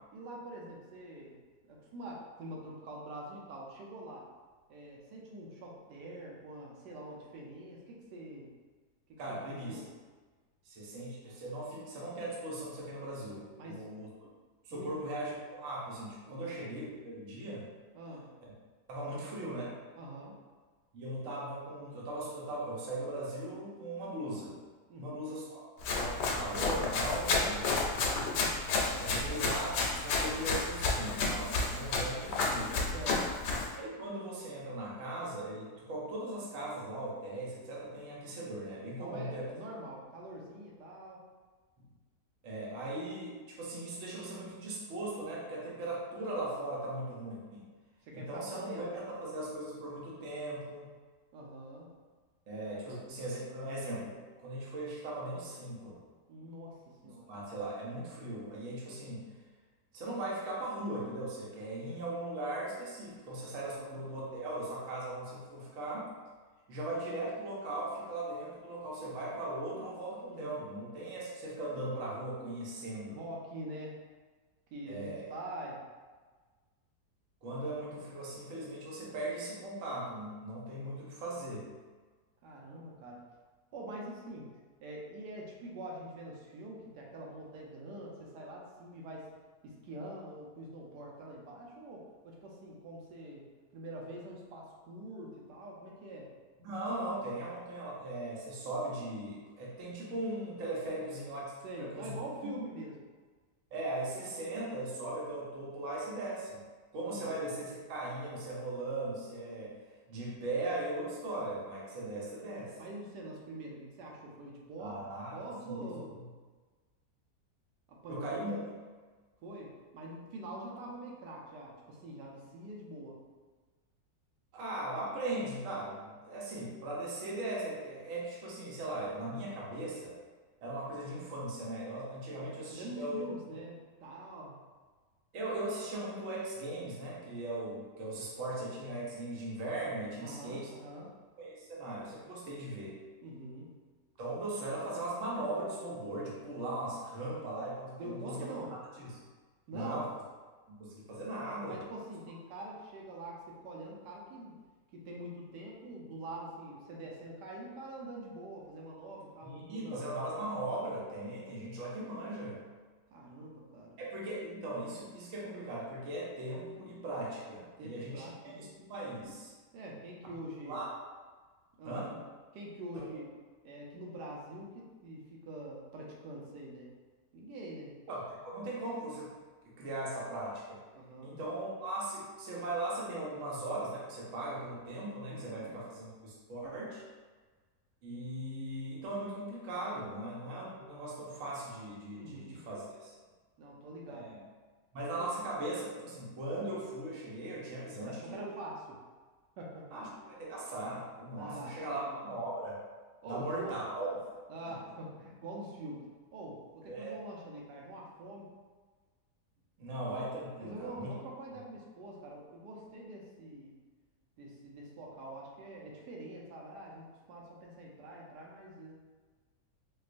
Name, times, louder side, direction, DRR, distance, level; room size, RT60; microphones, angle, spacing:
voice 1, 0.1-1.4 1.6-4.3 4.7-8.5 9.1-9.9 13.6-13.9 14.7-15.0 16.3-16.6 17.9-18.3 20.0-20.4 24.9-25.3 27.0-27.6 27.9-28.4 32.9-33.3 39.0-41.3 48.0-48.9 51.3-51.9 52.7-52.8 56.3-57.3 63.6-64.0 70.3-70.7 73.1-74.0 74.7-75.8 77.5-77.7 82.4-83.2 83.7-84.5 84.8-89.3 89.6-93.5 93.7-96.3 101.6-103.0 107.0-107.4 112.8-115.0 115.3-116.1 117.9-118.4 119.4-123.2 132.3-134.6 140.2-141.1 143.2-143.7 148.0-148.7 149.7-150.0 151.7-154.6 154.9-160.0 163.1-164.0 167.8-168.7 169.7-170.8 171.8-172.2 172.5-173.3 173.6-176.9 177.3-178.0 179.8-179.9 180.9-181.4 185.3-185.8 192.2-192.7 193.6-194.3 195.1-195.3 198.0-198.8 199.6-199.9 201.4-202.4 203.2-203.8 204.5-208.5 210.6-213.7 214.4-218.9, right 1 dB, 85° right, -2 dB, 1.2 m, -45 dB
voice 2, 9.2-9.8 10.6-14.1 14.6-17.7 18.9-19.7 20.9-24.6 25.0-25.6 25.9-27.6 28.7-32.8 33.7-39.5 41.8-41.9 42.4-47.6 48.1-50.9 52.5-56.0 57.3-59.3 59.9-66.1 66.7-73.2 74.9-75.2 77.4-81.7 96.6-101.5 101.8-102.5 103.7-106.6 106.9-109.8 110.1-112.7 114.8-115.4 115.6-116.2 118.1-118.6 124.5-130.2 130.6-133.2 135.3-140.7 141.4-143.0 144.2-149.1 149.7-150.1 150.7-151.8 159.4-162.6 164.0-169.5 170.6-170.9 171.8-172.1 173.0-173.1 178.1-179.3 179.8-180.8 181.2-187.0 188.0-193.1 194.1-194.4 194.9-198.5 199.9-202.8 203.3-204.3 206.8-207.1 209.8-211.1 211.5-211.6, right 1 dB, 60° right, -4 dB, 1.0 m, -39 dB
Run, 25.8-33.7, left 3 dB, 85° left, 1.2 m, -31 dB
4.2 x 2.4 x 2.5 m, 1.4 s
omnidirectional pair, 1.8 m